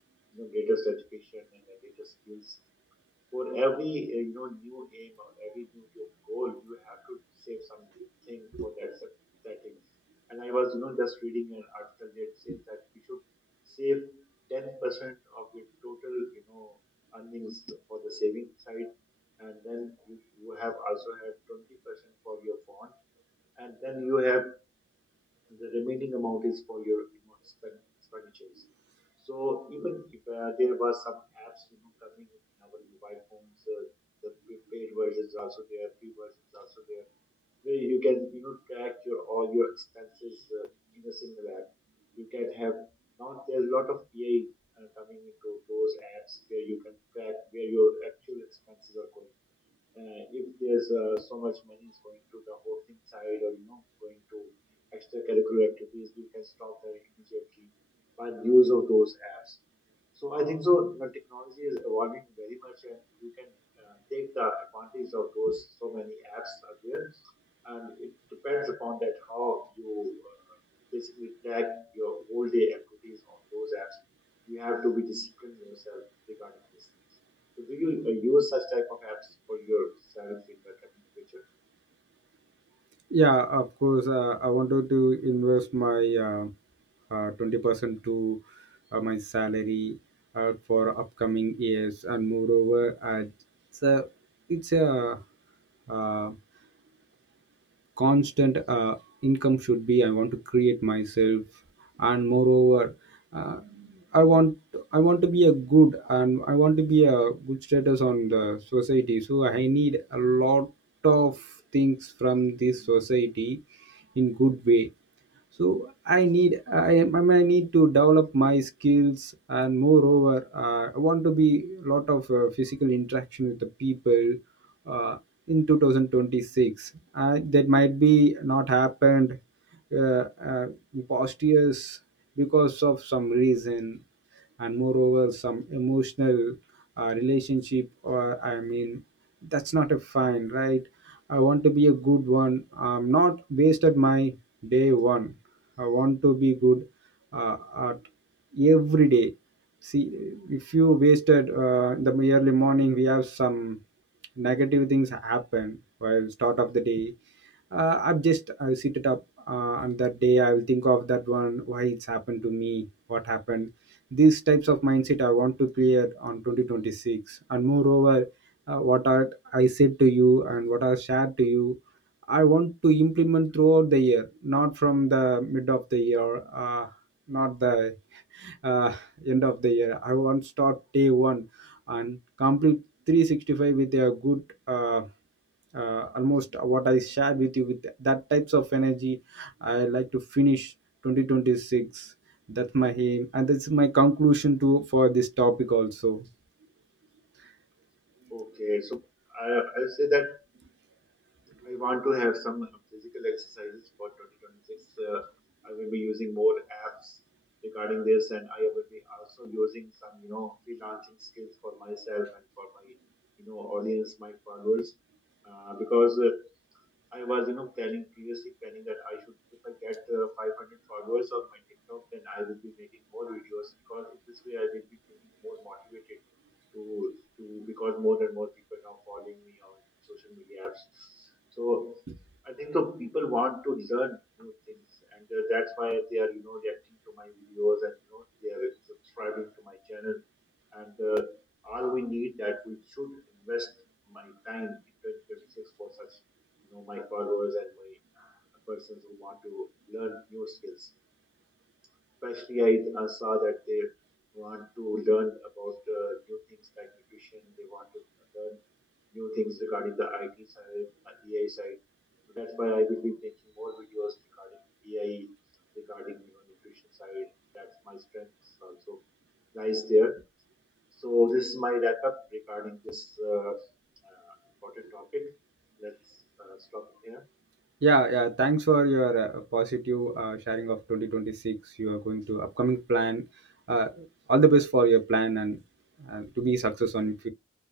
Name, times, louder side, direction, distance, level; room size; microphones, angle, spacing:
voice 1, 0.3-2.6 3.3-7.2 7.5-7.9 8.3-9.1 9.4-9.8 10.3-12.8 13.1-13.2 13.8-14.2 14.5-16.7 17.1-18.9 19.4-22.0 22.3-22.9 23.6-24.6 25.6-27.1 27.6-27.8 28.1-28.5 29.3-31.6 32.0-32.2 32.7-33.9 34.2-37.0 37.6-40.7 41.0-41.7 42.2-42.9 43.2-44.5 44.8-48.5 48.8-49.3 49.9-52.8 53.1-54.5 54.9-57.0 57.3-57.7 58.2-59.6 60.2-63.5 63.8-67.1 67.6-70.4 70.9-74.0 74.5-76.6 77.6-80.8 81.3-81.4 198.3-199.0 199.3-200.4 201.7-204.6 205.0-205.3 205.6-207.2 207.6-212.9 213.4-214.9 215.4-216.5 217.1-219.3 219.6-221.6 221.9-222.9 223.1-224.2 224.4-224.8 225.4-226.2 226.7-229.7 230.1-231.3 231.6-232.0 232.4-234.8 235.1-236.8 237.1-238.7 239.2-240.2 240.7-243.7 244.1-245.4 245.8-246.2 246.7-248.3 248.7-250.9 252.2-253.9 254.3-256.4 256.8-258.0 258.3-258.6 259.1-261.8 262.4-264.6 264.8-265.3 265.8-266.3 266.6-268.3 268.6-269.0 269.5-270.2 271.0-273.7 274.0-274.3 274.6-275.3 275.8-276.0 276.4-277.2, left 1 dB, 5° right, 0.7 m, -32 dB
voice 2, 83.1-86.5 87.1-88.4 88.9-89.9 90.3-93.3 93.8-94.1 94.5-95.2 95.9-96.3 98.0-99.0 99.2-101.4 102.0-102.9 103.3-110.7 111.0-111.4 111.7-113.6 114.2-114.9 115.6-124.4 124.9-125.2 125.5-129.4 129.9-132.0 132.4-134.0 134.6-136.6 137.0-139.0 139.5-140.8 141.3-144.4 144.6-145.3 145.8-146.8 147.3-148.0 148.5-149.3 149.8-153.8 154.4-157.1 157.7-159.2 159.5-162.8 163.1-163.7 164.1-168.3 168.7-171.8 172.3-176.9 177.3-177.9 178.4-181.4 181.9-182.8 183.1-185.1 185.7-190.7 191.0-192.1 192.6-196.3 277.8-283.3 283.7-285.6 286.1-287.3, right 3 dB, 65° right, 0.6 m, -23 dB
2.4 x 2.4 x 2.4 m
head